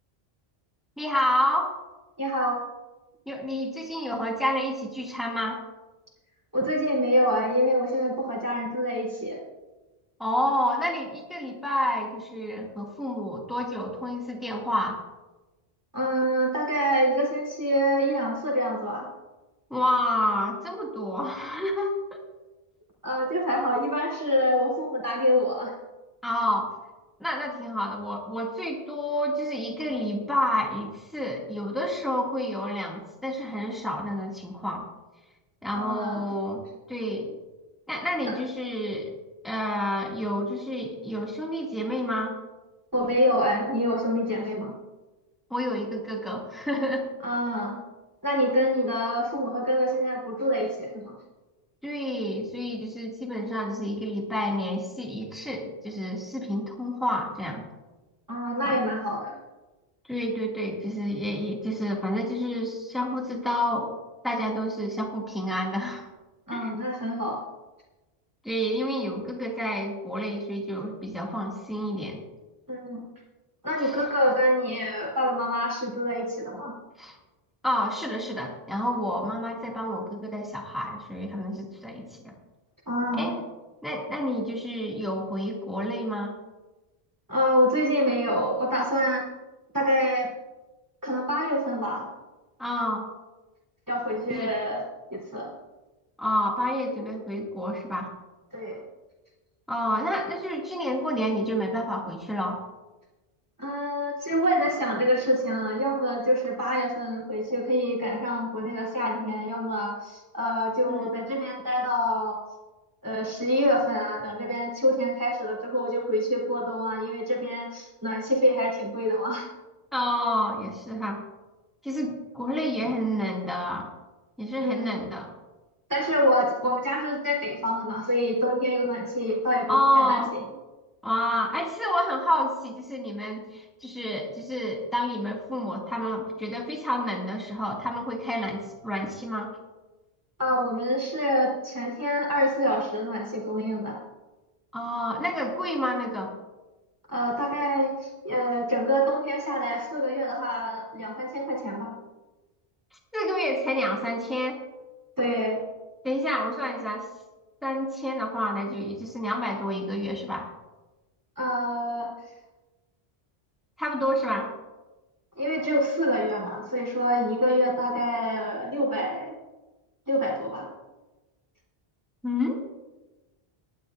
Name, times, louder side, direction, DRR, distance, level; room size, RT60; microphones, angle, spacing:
voice 1, 1.0-1.8 3.3-5.6 10.2-15.0 19.7-22.2 26.2-26.7 27.2-34.8 35.6-36.6 36.9-37.4 37.9-39.1 39.4-42.4 45.5-47.1 51.8-57.6 58.6-58.8 60.0-63.9 64.2-66.0 66.5-66.7 68.4-72.2 73.8-74.0 77.0-77.2 77.6-82.3 83.2-83.4 83.8-86.3 92.6-93.1 94.3-94.5 96.2-98.1 99.7-102.6 110.9-111.1 119.9-121.2 121.8-123.9 124.4-125.3 129.7-130.3 131.0-139.5 144.7-146.3 153.1-154.6 156.0-157.1 157.6-160.5 163.8-164.5 172.2-172.6, equal, ahead, -2 dB, 2.1 m, -29 dB
voice 2, 2.2-2.6 6.5-9.4 15.9-19.1 23.0-25.7 35.7-36.2 38.2-38.3 42.9-44.7 47.2-47.8 48.2-51.1 58.3-59.4 66.5-67.4 72.7-73.0 73.6-76.7 82.9-83.3 87.3-89.2 89.7-90.3 91.0-92.1 93.9-94.8 95.1-95.5 98.5-98.8 103.6-112.4 113.0-119.5 124.6-125.0 125.9-130.4 140.4-144.0 147.1-151.9 155.2-155.6 161.4-162.1 165.3-169.3 170.1-170.7, equal, 20° right, -4 dB, 3.4 m, -26 dB
19.5 x 11.5 x 2.5 m, 1.1 s
omnidirectional pair, 1.0 m